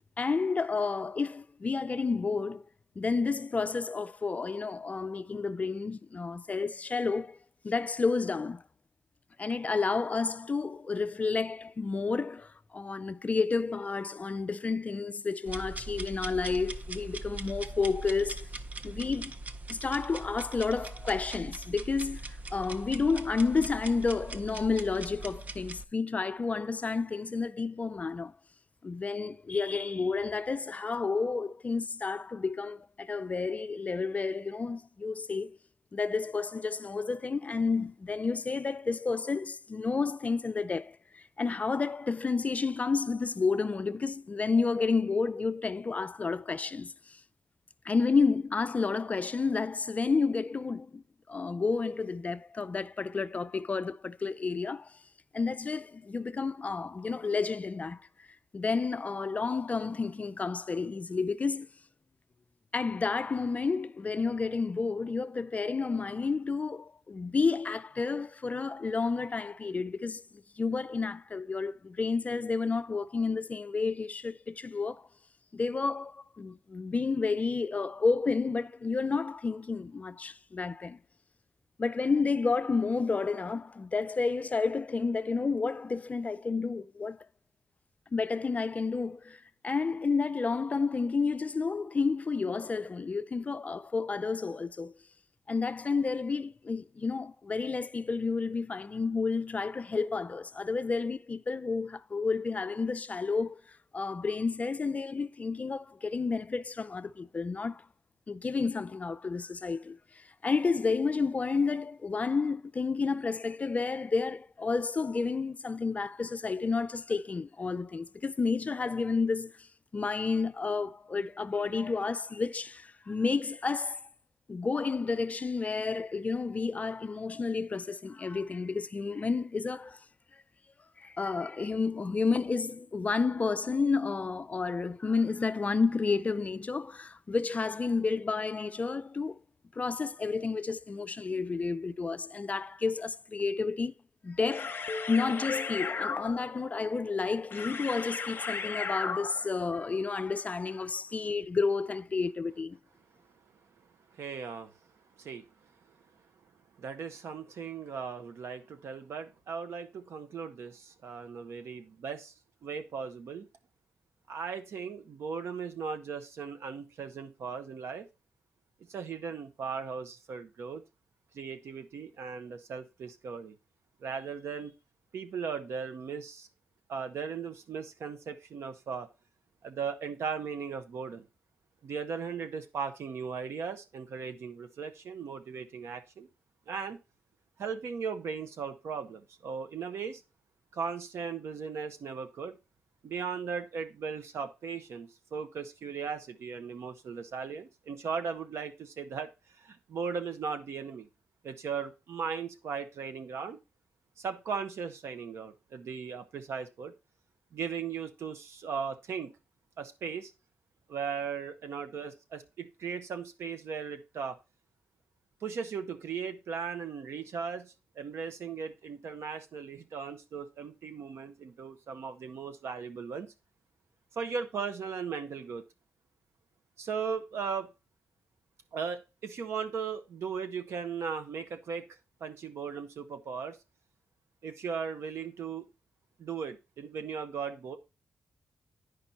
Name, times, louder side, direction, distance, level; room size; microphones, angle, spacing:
voice 1, 0.2-2.6 3.0-7.4 7.6-8.6 9.4-18.5 18.8-19.3 19.7-28.3 28.8-35.6 35.9-47.2 47.9-51.0 51.3-54.9 55.3-58.3 58.5-61.7 62.7-70.2 70.6-75.1 75.5-81.0 81.8-87.3 88.1-94.9 95.5-103.6 103.9-107.8 108.3-119.5 119.9-124.0 124.5-130.0 131.0-139.4 139.8-143.9 144.2-152.8, left 4 dB, 35° left, 0.4 m, -31 dB
sound 1, 15.5-25.8, right 2 dB, 35° right, 0.6 m, -41 dB
sound 2, 144.4-149.6, left 5 dB, 50° left, 0.8 m, -36 dB
voice 2, 154.1-154.7 155.2-155.7 156.8-162.3 162.6-163.5 164.3-168.1 168.8-170.8 171.3-173.6 174.0-174.7 175.1-176.5 176.9-179.1 179.6-181.2 181.8-186.3 186.7-187.0 187.6-190.2 190.7-192.6 193.0-199.3 199.6-201.1 201.4-203.6 204.2-206.9 207.5-209.3 209.8-210.3 210.9-214.4 215.4-223.3 224.1-225.7 226.8-227.7 228.7-231.9 232.2-233.6 234.4-235.7 236.2-237.8, right 6 dB, 75° right, 1.1 m, -37 dB
9.4 x 5.2 x 4.2 m
cardioid pair, 95°, 4 cm